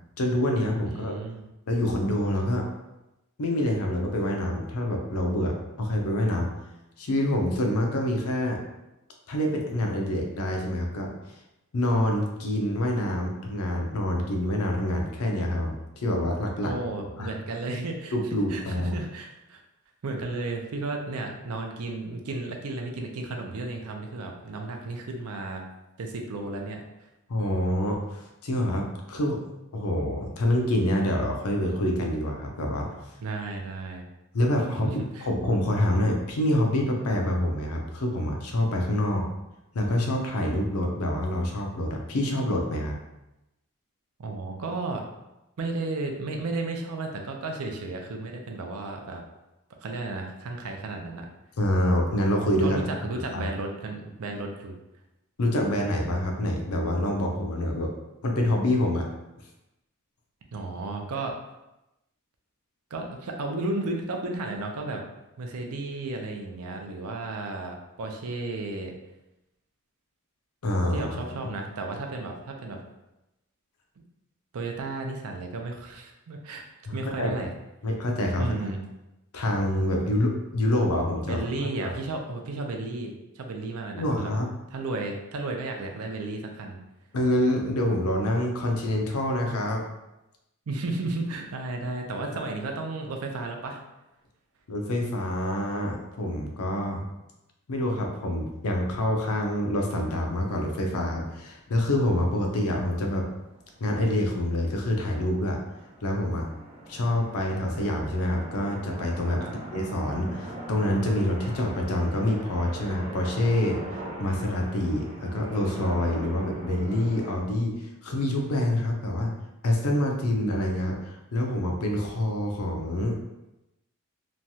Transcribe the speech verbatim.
จนทุกวันเนี้ยผมก็เราอยู่คอนโดเราก็ไม่มีอะไรทำเราก็ไปว่ายน้ำถ้าแบบเราเบื่อเอาใครไปว่ายน้ำชีวิตผมส่วนมากก็มีแค่ถ้าเรียกเป็นงานอดิเรกได้ใช่ไหมครับก็นอนกินว่ายน้ำทำงานนอนกินว่ายน้ำทำงานแค่เนี้ยครับที่แบบว่าหโอ้ลักๆอ่ะเหมือนกันเลย ลูกลูกอ๋อ เหมือนกันเลยพี่ก็เนี่ยนอนกินกินแล้วกินอะไรไม่กินกินขนมที่ตัวเองทำนี่คือแบบน้ำหนักนี่ขึ้นมาเป็นสิบโลแล้วเนี่ยอ๋อจริงเหรอครับคือโอ้โหถ้าเรื่องกินเนี่ยเดี๋ยวเราค่อยไปคุยกันดีกว่าครับแบบว่าได้ได้ หรือแบบฮอบบี้ผมผมขอถามหน่อยพี่มีฮอบบี้แปลกๆแบบผมไหมครับคือผมอะชอบไปข้างนอกแล้วก็ชอบถ่ายรูปรถแบบว่าเราชอบรถอะพี่ชอบรถไหมครับอ๋อก็ไม่ได้ไม่ไม่ได้ไม่ชอบนะแต่ก็ก็เฉยๆอะคือไม่ได้เป็นแบบว่าแบบเขาเรียกอะไรนะข้างใครขนาดนั้นอะอ่างั้นเราคุยด้วยกันก็รู้จักรู้จักแบรนด์รถกันแบรนด์รถอยู่รู้จักแบรนด์ไหนบ้างครับไหนแบบว่าลองบอกผมมาหน่อยแบบมันเป็นฮอบบี้ผมอะอ๋อก็ก็เอารุ่นพื้นก็พื้นฐานเลยเนาะก็แบบ Mercedes อะไรอย่างเงี้ยหรือว่า Porsche อ่ที่เราชอบาชอบนะแต่ว่าถ้าเป็นแบบถ้าเป็นแบบโตโยต้านิสสันอะไรก็ไม่ค่อยไม่ค่อยเท่าไหร่ไม่เข้าใจครับอืม ทางแบบยุโรยุโรปอะผมจะเบลลี่อ่ะพี่ชอบโอ้พี่ชอบเบลลี่ชอบเบลลี่มากเลยนะคือแบบหรอครับ ถ้ารวยถ้ารวยก็อยากอยากได้เบลลี่สักคัน งั้นเดี๋ยวผมรอนั่ง Continental นะครับ ได้ได้แต่ว่าสมัยนี้ก็ต้องรถไฟฟ้าแล้วปะรถไฟฟ้าผมก็ไม่รู้ครับผมยังเข้าข้างรถสันดาปมากกว่ารถไฟฟ้าแล้วคือผมอะปกติอะผมจะแบบงานไอเดียของผมเลยก็คือถ่ายรูปอะแล้วผมอะชอบไปแถวสยามใช่ไหมครับก็จะไปตรงแบบเอสอนตรงนั้นจะมีรถที่จอดประจำก็มีพอร์ชใช่ไหมปอร์เช่มาเซราติแล้วก็โรลส์รอยหรือว่าแบบเบนลี่ออดี้คือมีทุกแบรนด์ครับแบบว่าแอสตันมาตินอะไรเงี้ยแล้วผมอะเป็นคอของ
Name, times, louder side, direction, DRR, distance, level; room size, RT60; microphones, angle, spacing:
voice 1, 0.2-1.2 1.7-2.7 3.4-6.5 7.0-8.6 9.3-11.1 11.7-16.7 17.2-17.3 18.1-18.9 27.3-29.4 29.7-33.0 34.3-34.9 35.2-39.3 39.7-43.0 51.6-52.8 53.3-53.5 55.4-57.9 58.2-59.1 70.6-71.4 76.9-77.3 77.8-78.6 79.3-81.9 84.0-84.5 87.1-89.8 94.7-97.0 97.7-103.2 103.8-105.6 106.0-106.5 106.9-109.4 109.7-113.8 114.2-119.3 119.6-123.2, left 1 dB, 85° left, 1 dB, 0.6 m, -26 dB
voice 2, 0.8-1.5 16.6-18.1 18.5-19.6 20.0-25.6 26.0-27.1 33.2-34.0 34.8-35.3 44.2-45.1 45.6-49.2 49.8-51.3 52.6-54.7 60.5-61.4 62.9-65.0 65.4-68.9 70.9-72.8 74.5-76.6 76.9-77.5 78.4-78.8 81.3-84.3 84.7-86.8 90.7-93.8 109.4-109.6, right 2 dB, 90° right, 3 dB, 0.5 m, -33 dB
sound 1, 102.9-117.4, right 1 dB, 30° right, 0.5 m, -41 dB
3.1 x 2.3 x 2.7 m, 0.94 s
head